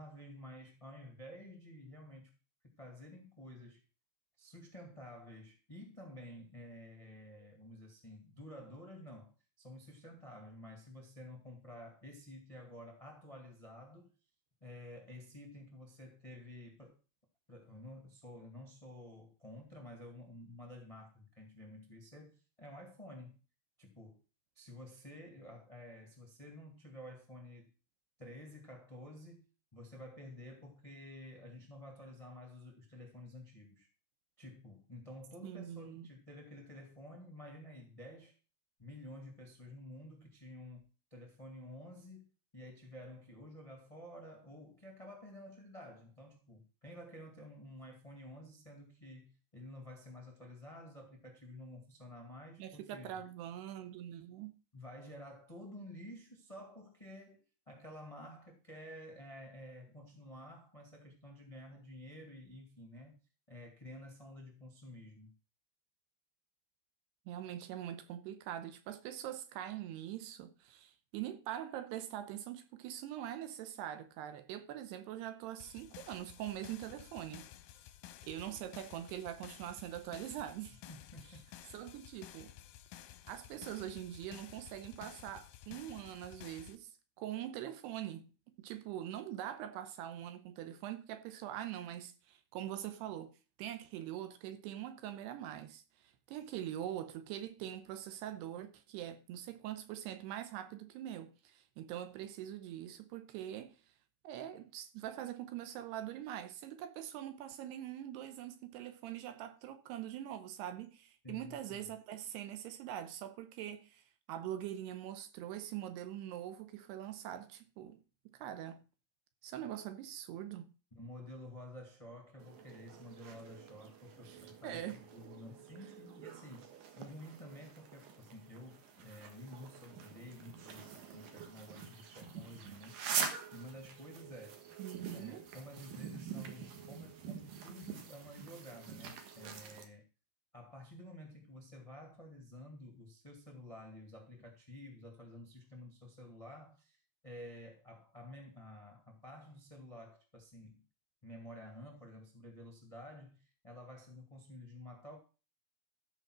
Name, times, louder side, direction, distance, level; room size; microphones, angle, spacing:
voice 1, 0.0-2.3 2.6-3.8 4.4-14.1 14.6-17.0 17.5-23.4 23.8-24.2 24.5-27.7 28.2-29.4 29.7-33.9 34.4-38.3 38.8-53.2 54.7-63.2 63.5-65.4 80.9-81.4 111.2-111.9 120.9-134.6 135.1-140.0 140.5-150.8 151.2-155.2, left 1 dB, 50° left, 0.4 m, -51 dB
voice 2, 35.4-36.1 52.6-54.5 67.3-77.5 78.2-80.8 81.7-82.5 83.3-88.3 88.6-103.8 104.2-118.8 119.4-120.7 124.2-125.0 134.8-135.4, right 11 dB, 80° right, 2.7 m, -43 dB
sound 1, 75.6-86.8, left 12 dB, 80° left, 2.2 m, -54 dB
sound 2, 122.4-139.8, right 7 dB, 65° right, 2.5 m, -45 dB
13.5 x 5.3 x 6.4 m
omnidirectional pair, 5.1 m